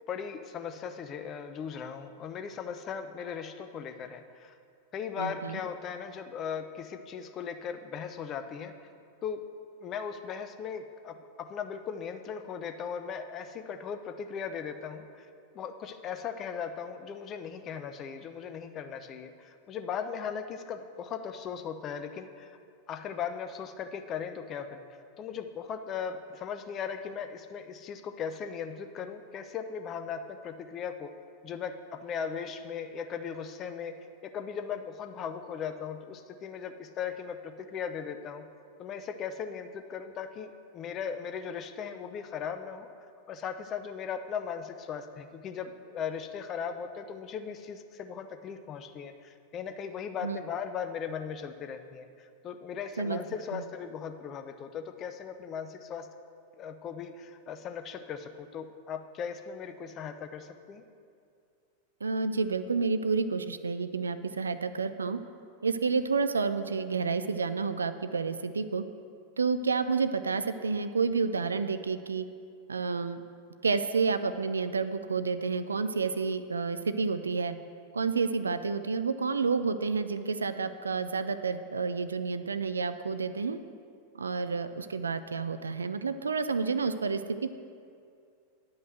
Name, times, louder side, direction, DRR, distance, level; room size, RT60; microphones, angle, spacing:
voice 1, 0.0-4.5 4.9-8.9 9.2-9.4 9.8-15.3 15.5-22.6 22.9-24.8 25.2-31.1 31.4-38.5 38.8-42.9 43.3-56.1 56.6-60.8, left 7 dB, 30° left, 8 dB, 0.7 m, -38 dB
voice 2, 5.2-5.6 50.2-50.4 53.0-53.2 53.5-53.6 62.0-65.2 65.6-68.8 69.4-72.3 72.7-73.2 73.6-77.6 77.9-83.6 84.1-87.5, right 4 dB, 75° right, 11 dB, 0.4 m, -30 dB
9.9 x 5.5 x 7.5 m, 2.4 s
figure-of-eight pair, 90°, 0 cm